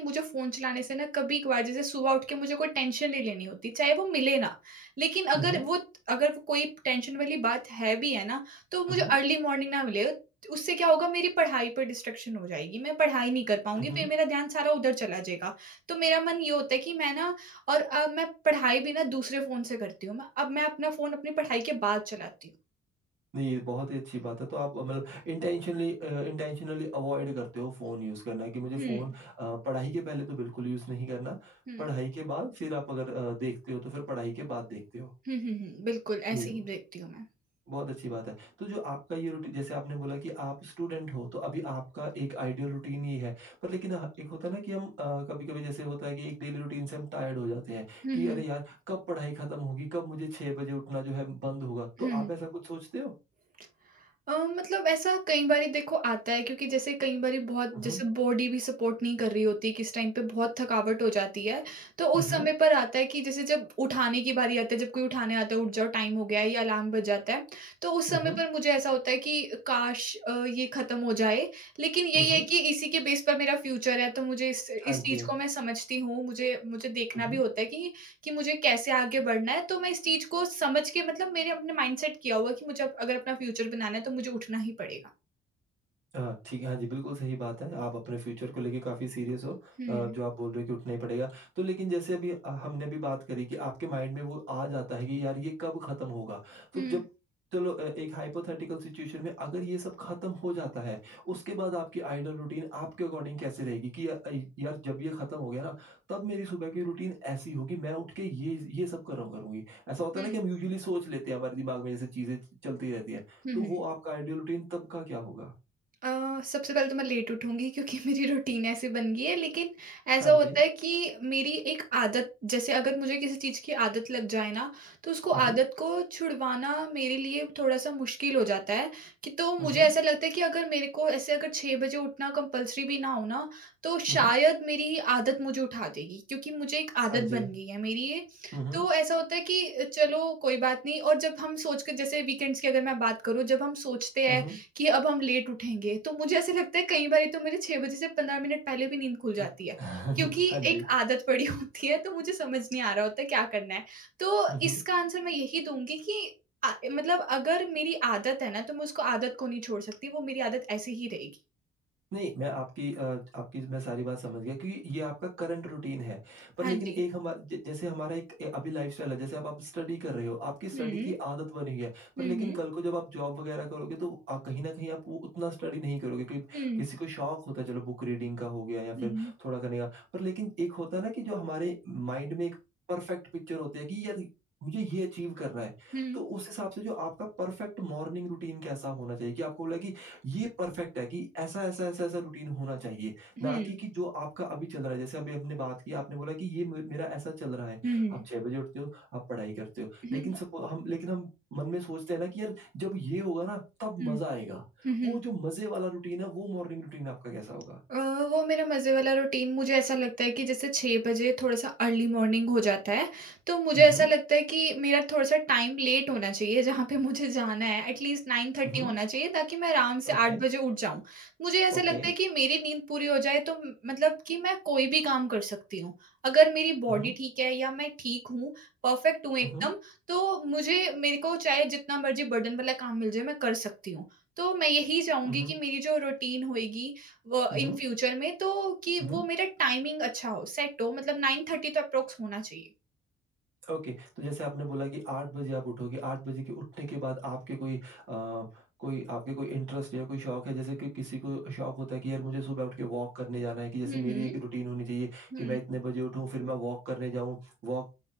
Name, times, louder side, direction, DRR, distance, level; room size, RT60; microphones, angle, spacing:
voice 1, 0.0-5.8 6.1-10.1 10.4-22.5 28.8-29.0 31.7-31.8 35.3-37.2 48.0-48.4 52.0-52.3 54.3-85.0 89.8-90.1 96.7-97.0 110.1-110.4 113.4-113.8 116.0-149.8 150.2-156.3 156.6-161.3 166.6-166.9 170.7-171.1 172.2-172.6 176.5-176.8 179.0-179.3 185.9-186.2 193.4-193.8 197.8-198.2 200.0-200.4 204.0-204.2 204.8-205.2 207.9-225.9 226.2-229.8 230.1-234.0 234.4-242.7 253.8-254.4 255.3-255.6, right 4 dB, 45° right, 6 dB, 1.1 m, -29 dB
voice 2, 5.3-5.6 8.9-9.1 13.7-14.1 23.3-35.1 36.3-36.6 37.7-53.1 57.7-58.0 62.1-62.5 68.1-68.4 72.1-72.4 74.8-75.3 77.1-77.4 86.1-97.0 97.5-115.5 120.2-120.6 125.4-125.6 129.6-129.9 134.1-134.3 137.1-137.5 138.5-138.8 144.3-144.6 149.4-149.5 149.8-150.8 154.5-154.8 162.1-182.5 182.9-183.2 183.5-184.3 184.6-187.1 187.4-207.8 213.7-214.1 218.6-219.0 220.1-220.4 221.7-222.1 226.9-227.1 229.4-229.7 235.2-235.5 237.5-237.8 239.0-239.2 243.6-257.9, right 1 dB, 75° right, -1 dB, 2.2 m, -35 dB
4.0 x 3.7 x 2.7 m, 0.26 s
cardioid pair, 90°, 20 cm